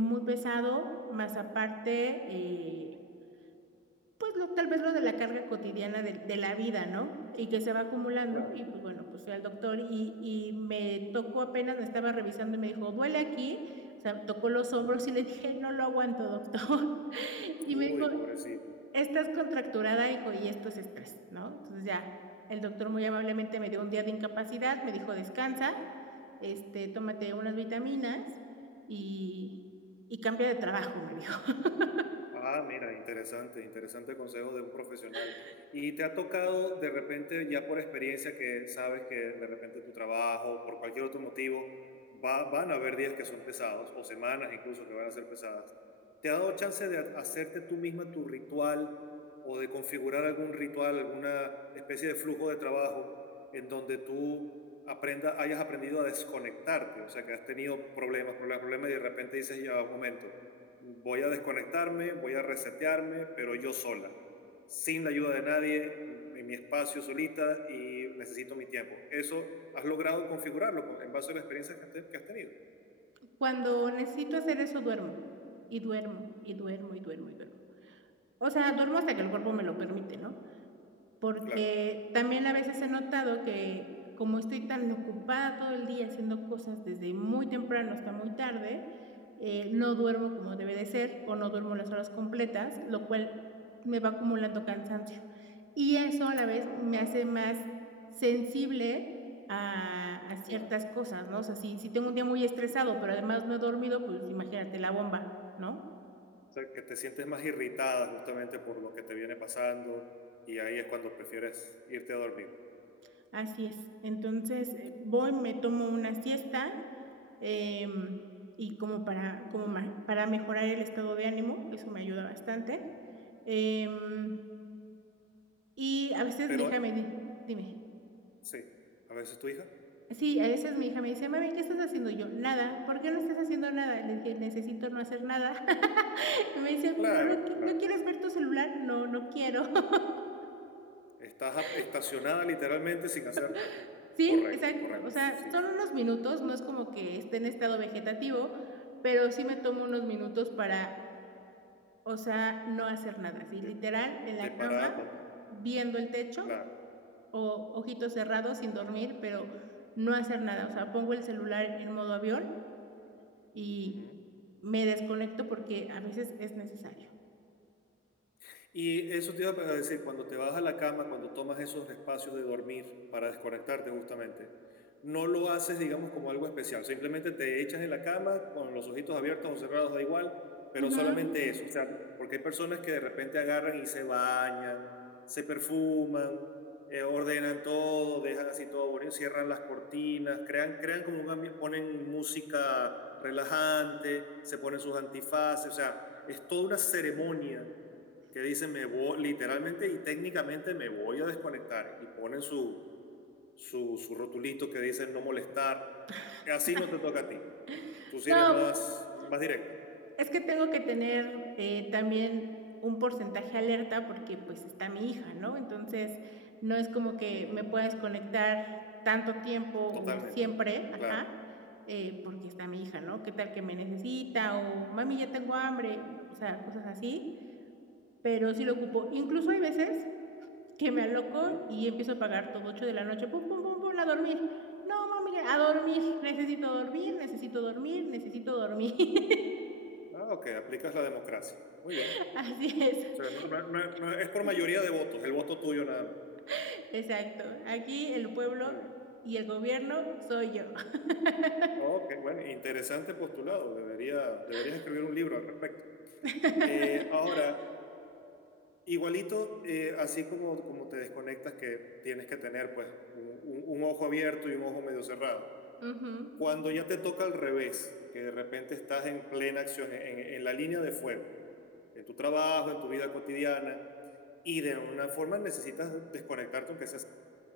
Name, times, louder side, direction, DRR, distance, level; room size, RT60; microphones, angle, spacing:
voice 1, 0.0-2.9 4.2-13.6 14.0-18.2 18.9-22.1 22.5-25.8 26.4-28.2 28.9-29.5 30.1-32.1 35.1-35.5 73.4-75.2 75.7-77.4 78.4-80.4 81.2-83.9 84.2-88.8 89.4-93.3 93.8-95.2 95.8-97.6 98.2-99.0 99.5-105.3 105.6-105.8 113.3-116.8 117.4-118.2 118.6-122.8 123.5-124.4 125.8-127.1 127.5-127.7 130.1-140.1 141.6-141.8 143.4-143.8 144.2-148.6 149.0-150.9 152.1-155.0 155.5-156.5 157.3-159.6 160.0-162.5 163.5-163.9 164.6-166.9 180.8-181.2 206.1-206.4 207.7-208.6 210.2-212.5 212.8-218.7 219.1-221.3 221.9-227.2 228.2-230.0 230.8-234.4 234.8-239.5 241.9-243.5 244.4-244.5 246.5-248.8 249.2-251.7 254.5-254.8 256.2-257.5 265.8-266.3, right 3 dB, 80° right, 9 dB, 0.8 m, -33 dB
voice 2, 17.7-18.6 32.3-35.3 35.7-41.6 42.1-45.6 46.2-48.9 49.4-53.1 53.5-54.4 54.9-60.3 60.8-64.1 64.7-69.5 69.7-72.5 81.5-81.6 96.6-97.3 100.5-100.7 106.6-110.0 110.5-112.5 126.5-126.7 128.5-128.7 129.1-129.7 137.0-137.7 141.2-143.7 144.3-144.5 144.8-145.0 145.4-145.5 153.4-153.7 154.4-155.2 156.4-156.7 163.8-164.2 168.4-172.8 173.1-174.5 175.0-180.3 180.7-184.9 185.3-186.4 186.9-192.9 193.2-196.0 196.3-197.7 198.3-202.8 203.6-205.8 206.5-207.4 208.1-208.7 209.1-209.6 217.3-217.7 219.9-220.3 221.0-221.2 231.4-231.6 240.1-241.5 241.8-242.1 243.2-246.2 248.6-248.9 251.8-255.7 256.6-257.6 258.9-265.5 266.4-267.9 268.1-271.3 271.9-273.8 274.4-277.0, left 4 dB, 50° left, 10 dB, 0.6 m, -35 dB
18.0 x 7.0 x 9.8 m, 3.0 s
head